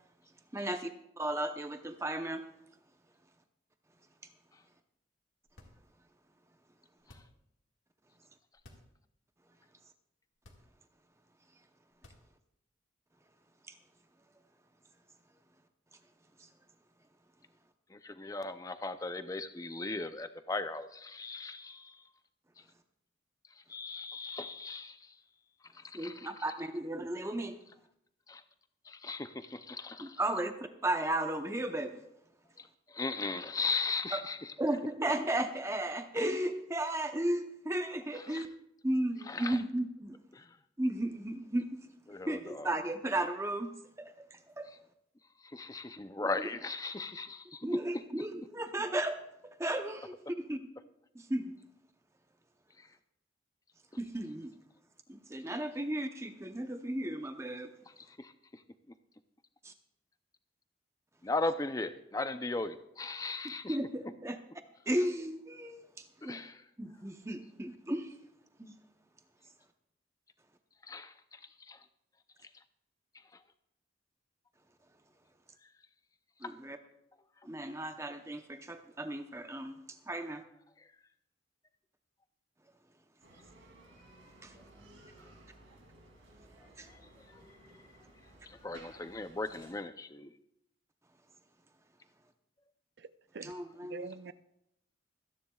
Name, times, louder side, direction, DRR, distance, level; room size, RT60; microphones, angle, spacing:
voice 1, 0.5-0.9 1.2-2.4 13.7-13.8 16.4-16.5 25.9-27.6 30.0-32.0 34.1-34.2 34.6-38.5 38.8-40.2 40.8-41.8 42.3-43.7 44.0-44.7 46.2-46.3 47.6-49.2 49.6-50.6 51.1-51.5 54.0-54.5 55.1-57.7 59.6-59.7 63.7-64.4 64.9-66.4 66.8-68.1 68.6-68.7 76.4-76.8 77.4-79.7 80.1-80.4 84.4-84.6 86.8-86.9 93.4-94.1, right 1 dB, 15° right, 7 dB, 0.7 m, -35 dB
sound 1, 5.4-6.1 7.0-7.6 8.5-9.0 9.4-9.5 10.3-11.0 11.9-12.6, left 1 dB, 85° left, 1.9 m, -58 dB
voice 2, 17.9-22.0 23.6-25.2 25.7-26.3 28.3-28.4 28.8-30.2 32.6-34.5 38.1-38.5 39.3-39.6 40.3-40.6 42.1-42.7 45.4-47.7 48.2-48.3 52.8-52.9 58.0-58.6 61.2-63.8 66.2-66.7 70.8-71.9 72.4-72.5 73.3-73.4 76.4-76.5 80.8-80.9 86.9-87.0 87.3-87.4 88.4-90.3, left 3 dB, 15° left, 10 dB, 0.5 m, -38 dB
Bicycle, 83.2-89.7, right 1 dB, 80° right, 2.6 m, -57 dB
voice 3, 93.8-94.3, right 4 dB, 55° right, 15 dB, 0.4 m, -43 dB
24.5 x 10.0 x 2.3 m, 0.81 s
head